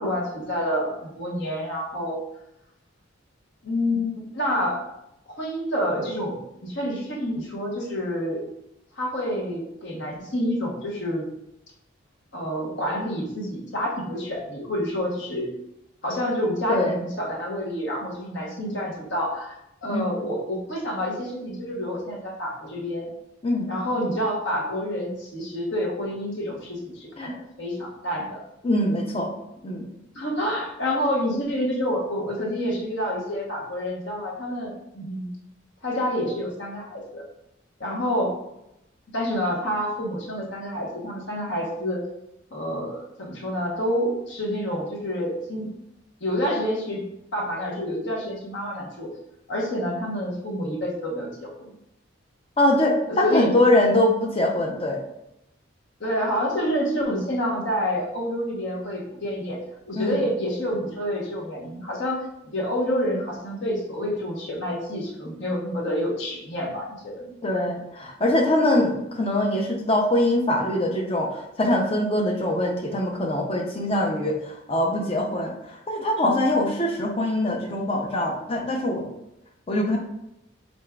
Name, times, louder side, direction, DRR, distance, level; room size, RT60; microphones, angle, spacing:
voice 1, 0.0-2.2 3.6-4.8 5.3-8.4 9.0-11.3 12.3-15.5 16.0-23.1 23.7-28.4 30.1-35.3 35.8-37.2 37.8-38.3 39.1-42.0 42.5-45.7 46.2-47.0 47.3-49.1 49.5-51.7 53.1-53.5 56.0-59.6 59.9-67.4, equal, 60° left, -2 dB, 1.0 m, -28 dB
voice 2, 28.6-29.3 29.6-29.8 52.6-55.0 59.9-60.1 67.4-79.1 79.7-80.0, left 1 dB, 30° left, 2 dB, 0.5 m, -23 dB
4.0 x 3.5 x 2.3 m, 0.84 s
head